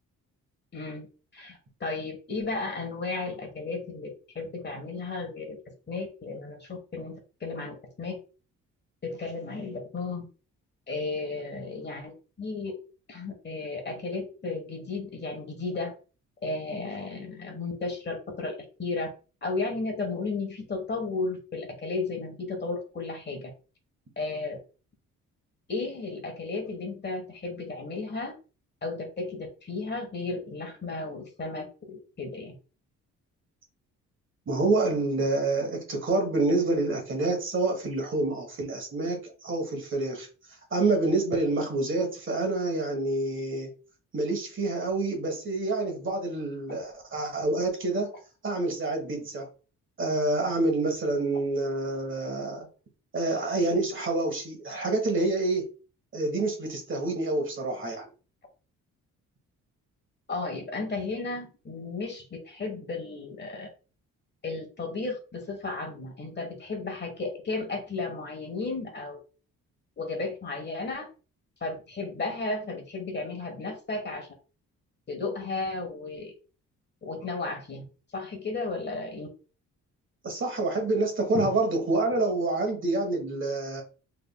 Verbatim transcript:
مم. طيب ايه بقى انواع الاكلات اللي بتحب تعملها غير الاسماك؟ لان انا شفت ان انت بتتكلم عن الاسماك، بتتكلم عن اللحوم. آه يعني في آه اكلات جديد يعني جديده، آه منتشره الفتره الاخيره، او يعني نقدر نقول ان في تطور في الاكلات زي ما في تطور في كل حاجه. آه ايه الاكلات اللي انت تحب تعملها او تبتكر فيها غير اللحمه والسمك وكده يعني؟ ما هو الابتكار بالنسبة للأكلات سواء في اللحوم أو في الأسماك أو في الفراخ. أما بالنسبة للمخبوزات فأنا يعني ماليش فيها قوي، بس يعني في بعض الأوقات كده أعمل ساعات بيتزا، آه، أعمل مثلا آه، آه، يعني حواوشي، الحاجات اللي هي إيه، آه، دي مش بتستهويني قوي بصراحة يعني. اه، يبقى انت هنا مش بتحب ال- الطبيخ بصفة عامة، انت بتحب حاجة كام أكلة معينين او وجبات معينة فبتحبها، فبتحب تعملها بنفسك عشان تدوقها و... وتنوع فيها، صح كده ولا ايه؟ الصح، وأحب الناس تاكلها برضك، وأنا لو عندي يعني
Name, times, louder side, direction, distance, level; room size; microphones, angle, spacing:
voice 1, 0.7-1.1 1.3-4.1 4.3-5.6 5.9-7.1 7.4-8.2 9.0-10.2 10.9-12.7 13.1-15.9 16.4-19.1 19.4-23.5 24.2-24.6 25.7-28.3 28.8-32.5 60.3-63.7 64.4-69.2 70.0-71.1 71.6-74.3 75.1-76.3 77.0-77.8 78.1-79.3 81.3-81.5, left 3 dB, 35° left, 1.3 m, -34 dB
voice 2, 34.5-40.3 40.7-43.7 44.1-48.1 48.4-49.5 50.0-52.7 53.1-55.6 56.1-58.1 80.2-83.8, right 2 dB, 40° right, 1.4 m, -27 dB
3.5 x 3.4 x 2.3 m
cardioid pair, 75°, 32 cm